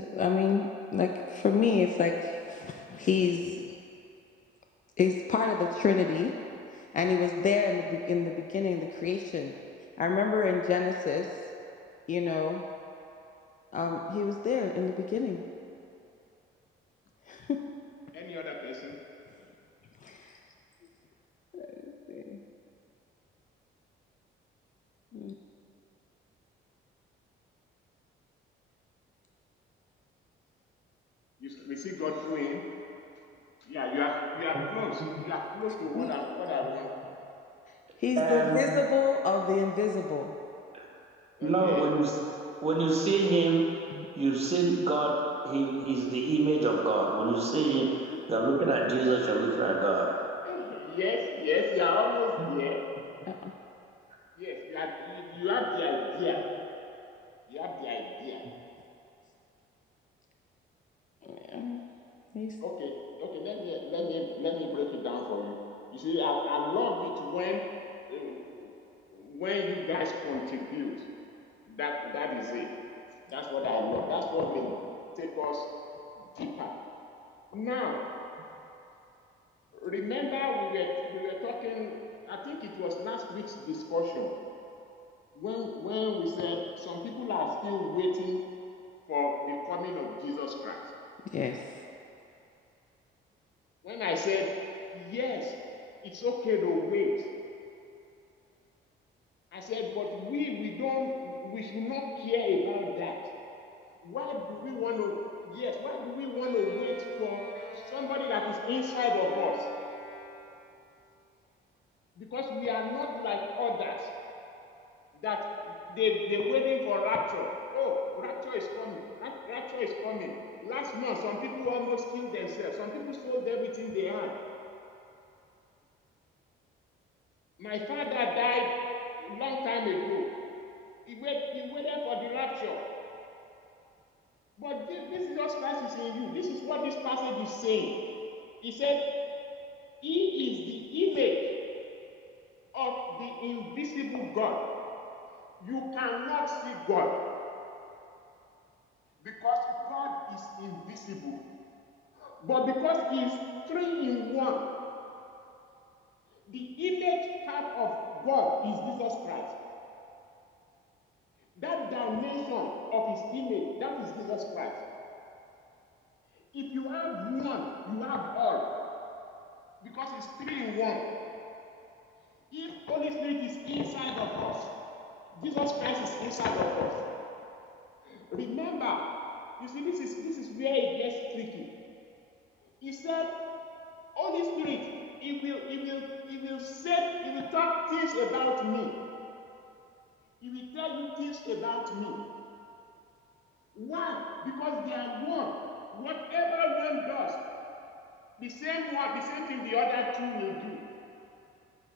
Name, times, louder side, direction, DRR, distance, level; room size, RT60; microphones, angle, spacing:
voice 1, 0.0-3.8 5.0-6.4 6.7-9.5 10.0-11.3 12.1-12.6 13.7-15.4 17.3-17.6 20.0-20.3 21.5-22.4 25.1-25.3 35.9-36.1 38.0-40.3 43.9-44.1 48.1-48.5 53.3-53.5 61.3-61.8 62.3-62.6 91.3-91.8, left 6 dB, 40° left, 4 dB, 0.4 m, -29 dB
voice 2, 18.1-19.0 31.4-32.6 33.7-36.9 41.4-41.9 50.4-52.8 54.4-56.4 57.5-58.4 62.6-65.6 65.9-67.6 68.1-68.7 69.1-71.1 71.7-72.7 73.3-74.8 75.2-75.7 76.4-76.7 77.5-78.0 79.8-81.9 82.3-84.3 85.4-88.4 89.1-90.8 93.8-94.5 94.9-95.5 96.0-97.1 99.5-103.2 104.0-105.2 105.4-107.4 107.7-109.7 112.2-114.1 115.2-120.3 120.6-124.3 127.6-128.7 129.2-130.2 131.1-132.8 134.6-137.9 138.6-139.0 140.0-141.4 142.7-144.6 145.6-147.1 149.2-151.4 152.2-153.4 153.7-154.6 156.5-157.2 157.5-159.5 161.6-164.7 166.5-168.6 169.8-171.0 172.5-174.7 175.3-176.9 178.0-179.0 179.6-181.6 182.8-183.3 184.2-184.8 185.2-188.9 190.4-192.2 193.8-195.5 195.9-197.4 198.4-200.8, left 4 dB, 60° left, 2 dB, 0.8 m, -32 dB
voice 3, 38.2-38.7 40.7-40.9 41.4-42.1 42.6-43.7 44.2-50.2 52.4-52.5, right 3 dB, 30° right, -1 dB, 1.2 m, -27 dB
Bowed string instrument, 106.3-110.8, equal, 5° left, 1.3 m, -46 dB
7.6 x 4.6 x 4.6 m, 2.8 s
cardioid pair, 90°, 20 cm